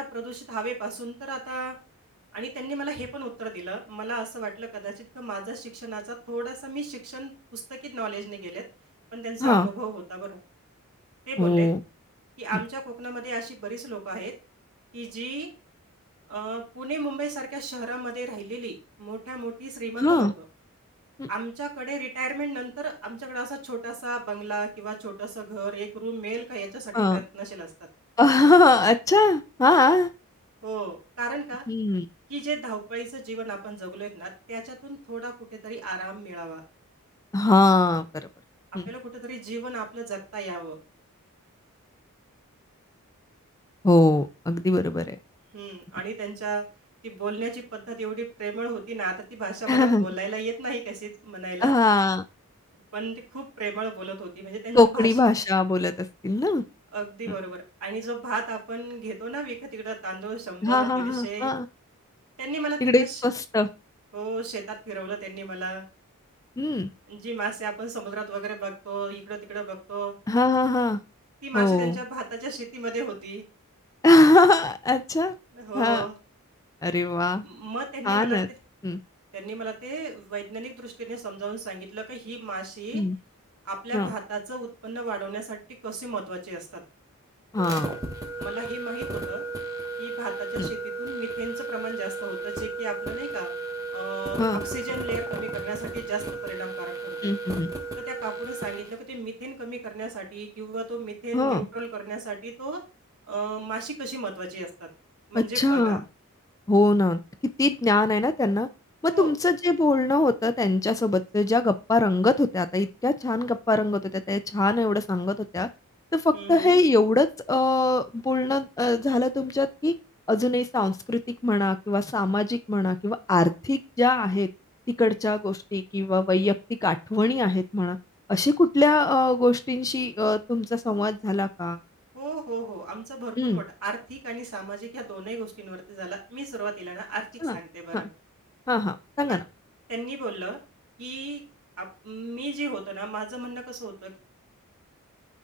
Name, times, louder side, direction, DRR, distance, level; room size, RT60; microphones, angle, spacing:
voice 1, 0.0-1.8 2.3-8.6 9.1-10.4 11.3-11.7 12.4-14.3 14.9-15.5 16.3-20.4 21.3-27.7 30.6-31.6 32.3-36.6 38.8-40.8 45.5-46.6 47.0-51.7 52.9-55.1 56.9-61.5 62.4-63.2 64.1-65.9 67.1-70.2 71.4-73.4 75.5-76.1 77.4-78.4 79.3-83.0 83.6-86.8 88.4-89.4 90.0-93.5 93.9-97.3 98.0-102.8 103.3-104.9 105.3-106.0 109.1-109.3 116.3-116.8 132.1-137.3 137.5-138.1 139.3-139.4 139.9-140.6 141.0-141.4 141.8-144.2, right 3 dB, 80° right, 0 dB, 2.3 m, -34 dB
voice 2, 11.4-11.8 20.0-20.3 21.2-21.3 26.9-27.2 28.2-30.1 31.7-32.1 37.3-38.3 38.7-38.9 43.8-45.2 49.7-50.1 51.6-52.2 54.7-56.6 60.6-61.7 62.8-63.7 66.6-66.9 70.3-71.0 71.5-72.0 74.0-75.3 75.7-76.1 76.8-77.4 78.1-78.5 78.8-79.0 82.9-83.2 83.9-84.1 87.5-87.9 90.6-90.7 94.4-94.6 97.2-97.7 101.3-101.7 105.3-106.0 106.7-108.7 109.0-115.7 116.1-120.0 120.3-124.5 124.9-128.0 128.3-131.8 133.4-133.6 137.4-137.6 137.9-138.0 138.7-139.4, left 2 dB, 15° left, 12 dB, 0.3 m, -22 dB
sound 1, 87.6-98.9, right 3 dB, 15° right, 1.0 m, -34 dB
9.4 x 3.8 x 3.6 m, 0.29 s
head